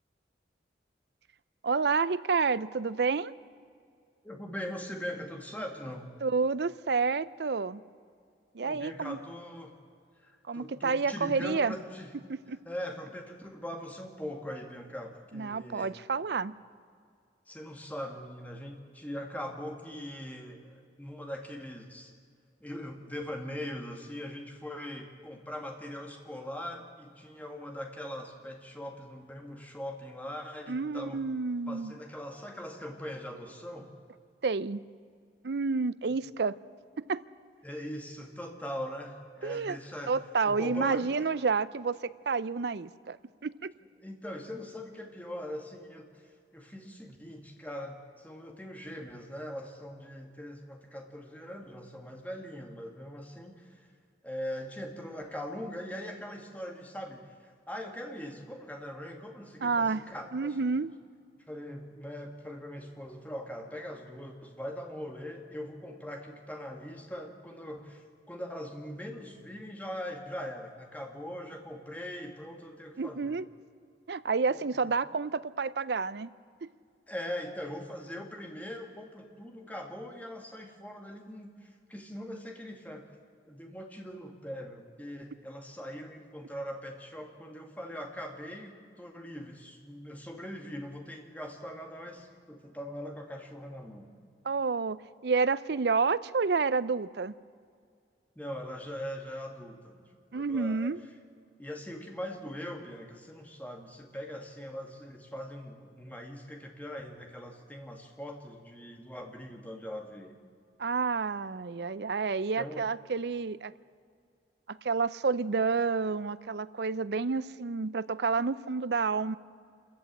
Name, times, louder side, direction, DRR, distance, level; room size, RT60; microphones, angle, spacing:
voice 1, 1.6-3.3 6.2-7.8 8.5-9.2 10.5-11.8 12.5-12.6 15.3-16.5 30.7-31.9 34.4-34.8 35.4-36.6 37.0-37.2 39.4-39.8 40.1-43.2 43.4-43.7 59.6-60.0 60.3-60.9 73.0-73.4 74.1-76.3 94.4-97.3 100.3-101.0 110.8-113.7 114.7-119.4, right 4 dB, 65° right, 17 dB, 0.5 m, -29 dB
voice 2, 4.2-6.1 8.7-9.8 10.2-12.1 12.7-15.9 17.5-22.1 22.6-31.2 31.7-33.9 37.6-40.2 40.5-41.1 44.0-53.9 54.2-60.8 61.5-73.4 77.1-83.1 83.4-94.1 98.4-100.9 101.6-110.4 112.6-112.9, equal, 10° left, 2 dB, 2.0 m, -41 dB
27.0 x 14.0 x 8.7 m, 2.2 s
head